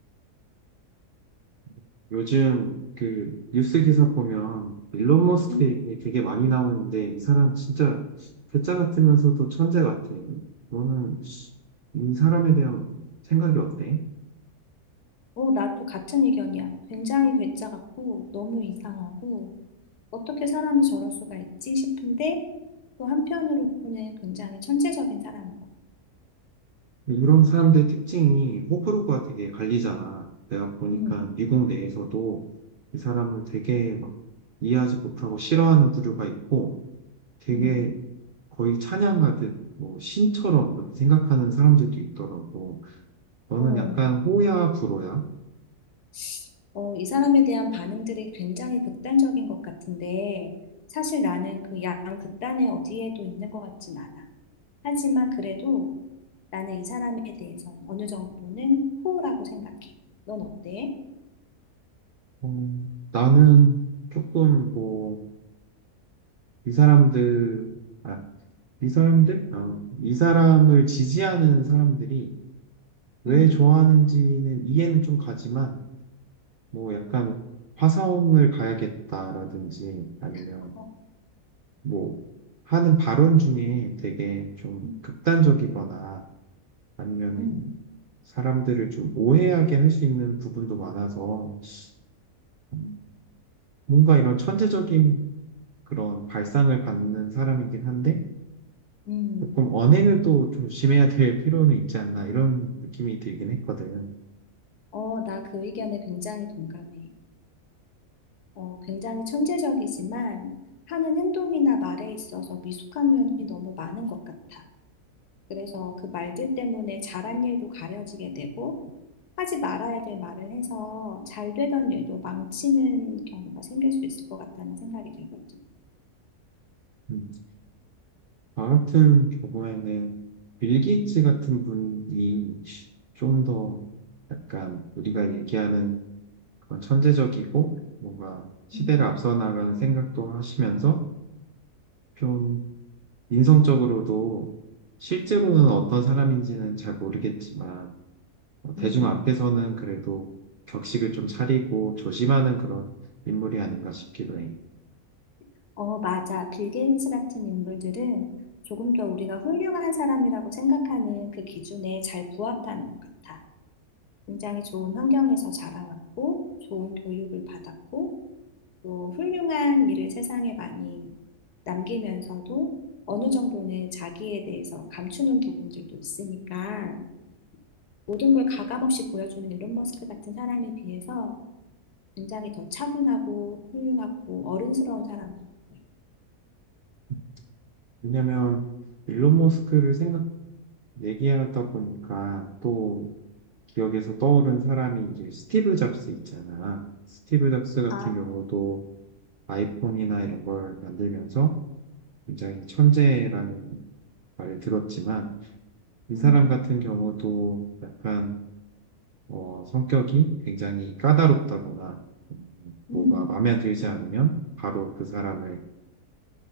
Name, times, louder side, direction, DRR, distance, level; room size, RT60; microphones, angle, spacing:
voice 1, 2.1-10.4 10.7-11.5 11.9-12.9 13.2-14.1 27.1-32.5 32.9-34.1 34.6-36.8 37.4-37.9 38.6-43.0 43.5-45.3 62.4-63.8 64.1-65.2 66.7-67.8 68.0-68.2 68.8-72.4 73.2-75.8 76.7-77.4 77.8-80.7 81.8-82.2 82.7-86.2 87.0-87.7 88.3-91.9 92.7-93.0 93.9-95.2 95.9-98.3 99.6-104.1 127.1-127.3 128.6-130.2 130.6-132.9 133.2-133.9 134.3-136.0 136.7-141.0 142.2-142.6 143.3-144.5 145.0-147.9 148.6-150.3 150.7-152.9 153.3-154.6 187.1-187.2 188.0-188.6 189.1-190.3 191.0-193.1 193.8-198.8 199.5-201.6 202.3-203.8 204.4-205.4 206.1-208.4 209.3-212.0 212.3-215.6, right 7 dB, 70° right, 6 dB, 0.5 m, -23 dB
voice 2, 15.4-19.5 20.1-22.4 23.0-25.5 30.9-31.1 37.5-37.8 43.6-44.0 46.1-46.5 46.7-50.5 50.9-54.2 54.8-55.9 56.5-59.9 60.3-60.9 73.3-73.4 80.3-80.8 87.3-87.6 99.1-99.5 104.9-107.1 108.6-110.5 110.9-114.6 115.5-118.7 119.4-125.3 138.7-138.9 148.8-149.2 155.8-158.3 158.7-162.9 163.2-163.4 164.3-166.4 166.7-168.1 168.8-171.1 171.7-172.7 173.1-177.0 178.1-179.9 180.3-181.4 182.2-185.4 197.9-198.1 206.1-206.5 212.9-213.3, left 4 dB, 90° left, 7 dB, 1.7 m, -27 dB
10.5 x 4.9 x 5.4 m, 0.96 s
omnidirectional pair, 1.6 m